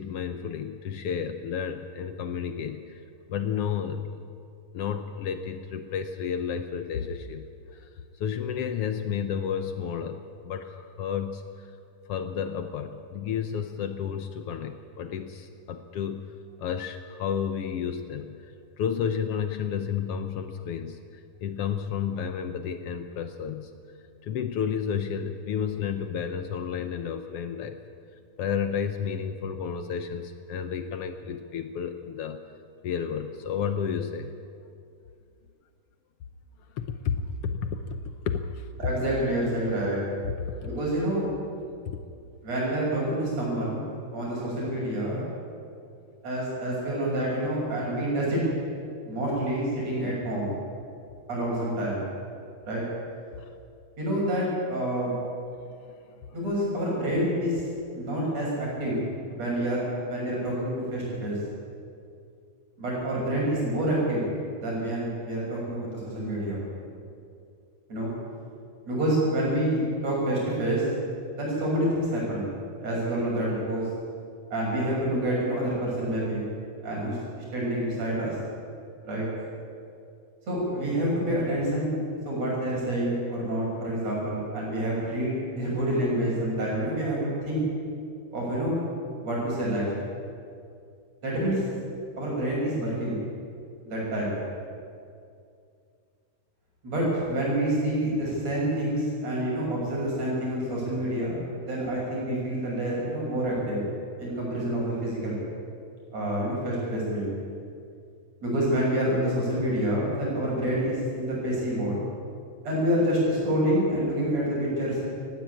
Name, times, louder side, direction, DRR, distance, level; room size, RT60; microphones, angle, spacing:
voice 1, 0.0-3.0 3.3-4.2 4.7-7.5 7.7-7.9 8.2-11.7 12.1-16.3 16.6-23.7 24.2-27.8 28.4-32.4 32.8-34.3 36.7-38.7 40.2-40.7 41.9-42.0 53.4-53.5 55.4-55.5 55.9-56.0, left 7 dB, 80° left, 8 dB, 1.3 m, -31 dB
voice 2, 38.8-40.0 40.6-41.3 42.4-43.8 44.1-45.2 46.2-48.4 49.1-50.5 51.3-52.0 52.7-52.8 54.0-55.2 56.3-57.6 58.0-59.0 59.3-61.4 62.8-64.3 64.6-66.6 67.9-68.1 68.9-70.8 71.4-72.5 72.8-73.9 74.5-76.4 76.8-77.2 77.5-78.3 79.0-79.2 80.5-82.0 82.3-87.6 88.3-88.8 89.2-89.8 91.2-91.6 92.2-93.2 93.8-94.3 96.8-101.4 101.7-103.8 104.2-105.4 106.1-107.3 108.4-112.0 112.6-115.1, right 1 dB, 50° right, -5 dB, 7.9 m, -27 dB
19.0 x 15.5 x 9.8 m, 2.4 s
omnidirectional pair, 3.8 m